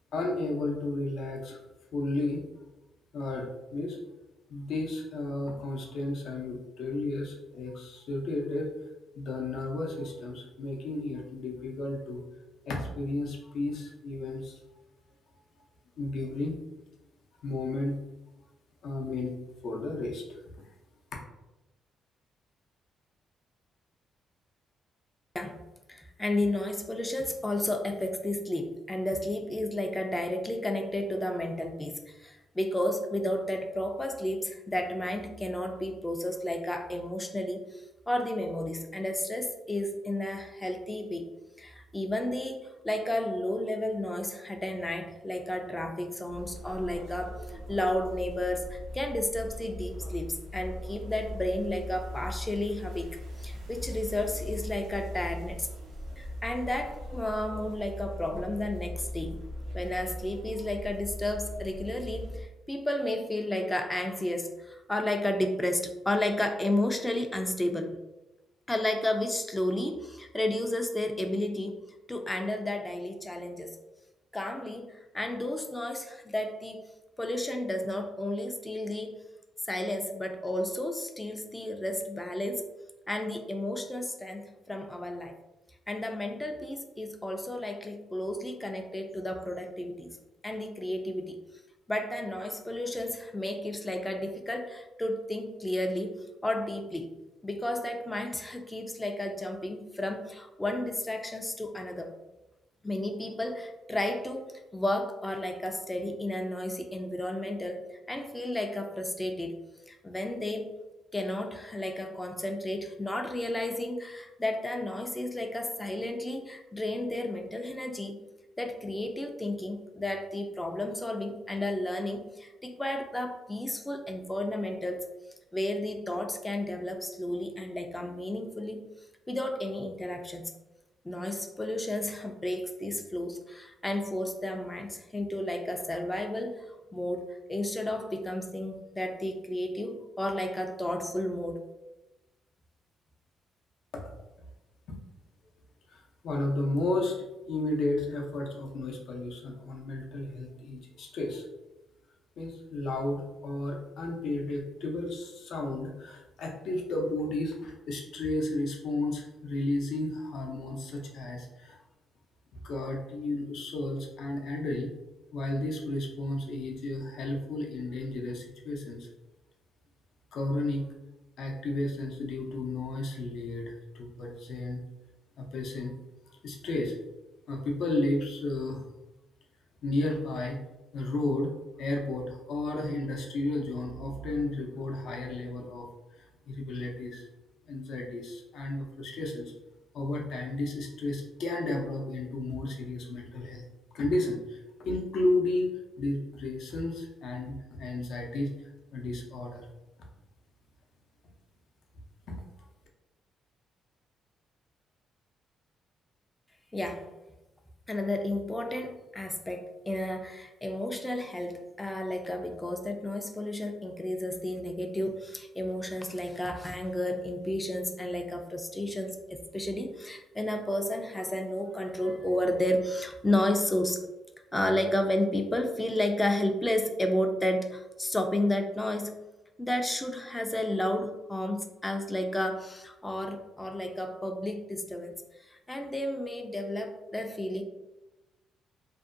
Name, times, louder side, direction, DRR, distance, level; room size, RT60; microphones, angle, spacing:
voice 1, 0.1-1.6 1.9-2.4 3.1-4.0 4.5-8.7 9.1-12.2 12.7-14.6 16.0-16.6 17.4-18.0 18.8-19.4 19.6-20.4 143.9-144.0 144.9-145.0 145.9-147.2 147.5-151.4 152.4-161.8 162.6-164.9 165.3-169.1 170.3-170.9 171.4-174.8 175.4-175.9 176.4-177.0 177.5-178.8 179.8-180.6 180.9-187.3 187.7-189.5 189.9-193.6 193.9-195.7 196.0-198.5 198.9-199.7 202.3-202.4, left 2 dB, 70° left, 1 dB, 0.5 m, -33 dB
voice 2, 25.9-41.3 41.6-55.7 56.2-59.3 59.7-68.0 68.7-71.8 72.1-73.8 74.3-76.8 77.2-79.1 79.6-82.6 83.1-85.4 85.9-90.2 90.4-91.4 91.9-97.1 97.4-102.1 102.8-109.6 109.9-110.7 111.1-118.1 118.6-125.1 125.5-128.8 129.3-130.5 131.0-141.7 206.7-207.1 207.9-224.0 224.5-229.2 229.6-237.6, left 1 dB, 15° left, 4 dB, 0.3 m, -32 dB
sound 1, 46.3-62.4, left 1 dB, 80° right, 0.5 m, -40 dB
2.6 x 2.1 x 2.5 m, 1.0 s
cardioid pair, 90°, 0 cm